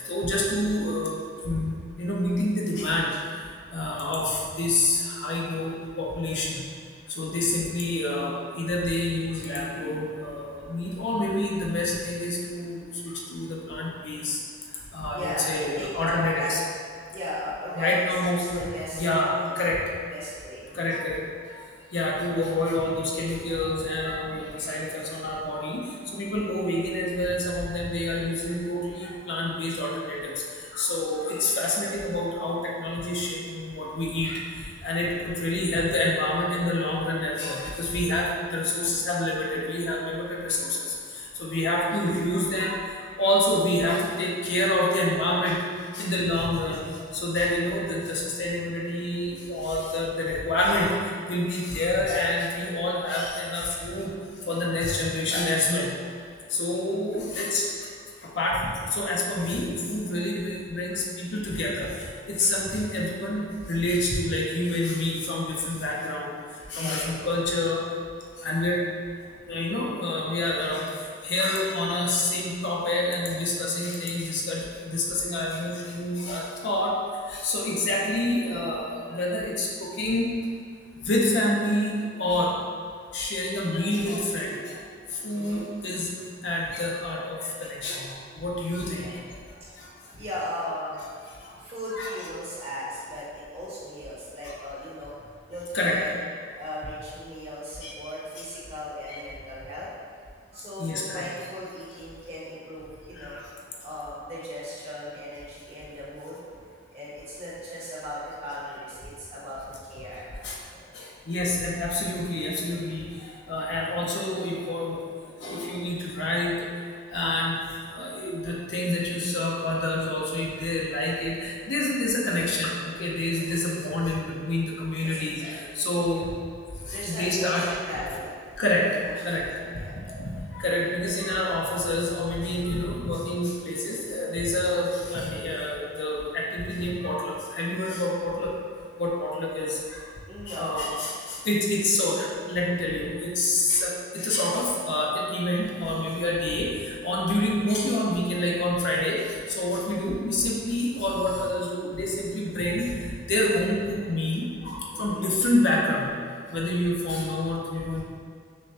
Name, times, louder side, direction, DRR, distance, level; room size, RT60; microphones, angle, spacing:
voice 1, 0.0-1.7 2.0-3.1 3.7-6.6 7.2-14.4 14.9-16.6 17.8-18.6 18.9-19.8 20.7-21.2 21.9-25.8 26.1-30.3 30.7-34.4 34.8-40.9 41.4-42.8 43.2-45.6 45.9-46.8 47.1-51.0 51.3-54.1 54.5-55.9 56.5-57.7 58.4-58.6 58.9-63.4 63.7-66.4 66.7-67.8 68.4-68.8 69.5-70.8 71.2-76.9 77.3-80.3 81.1-81.9 82.2-82.5 83.1-84.8 85.1-86.1 86.4-89.2 89.8-89.9 91.4-91.5 91.9-92.1 94.4-94.6 95.7-96.0 97.8-97.9 99.1-99.2 100.8-101.2 103.2-103.4 110.4-110.5 110.9-113.1 113.5-115.0 115.4-116.5 117.1-117.6 117.9-126.3 126.9-127.6 128.6-128.8 129.2-129.4 130.0-138.5 139.0-140.0 140.5-149.2 149.5-152.8 153.3-156.1 156.5-158.0, left 1 dB, 70° left, -3 dB, 0.6 m, -27 dB
voice 2, 15.1-16.6 17.1-19.5 20.1-20.8 35.0-35.3 41.4-41.7 47.5-47.9 56.7-57.0 66.8-67.2 69.2-69.7 85.3-85.7 88.8-89.1 90.2-91.0 91.6-95.1 95.5-96.2 96.5-99.9 100.5-103.4 103.8-106.4 106.9-110.9 113.0-114.3 117.2-117.5 121.6-122.0 122.6-122.9 123.2-123.7 125.0-126.2 126.9-130.4 133.8-133.9 134.2-134.4 137.0-137.1 140.3-140.8 142.0-142.3 142.9-143.0 154.9-155.3, left 1 dB, 30° right, -8 dB, 1.0 m, -38 dB
6.2 x 2.2 x 2.7 m, 2.1 s
head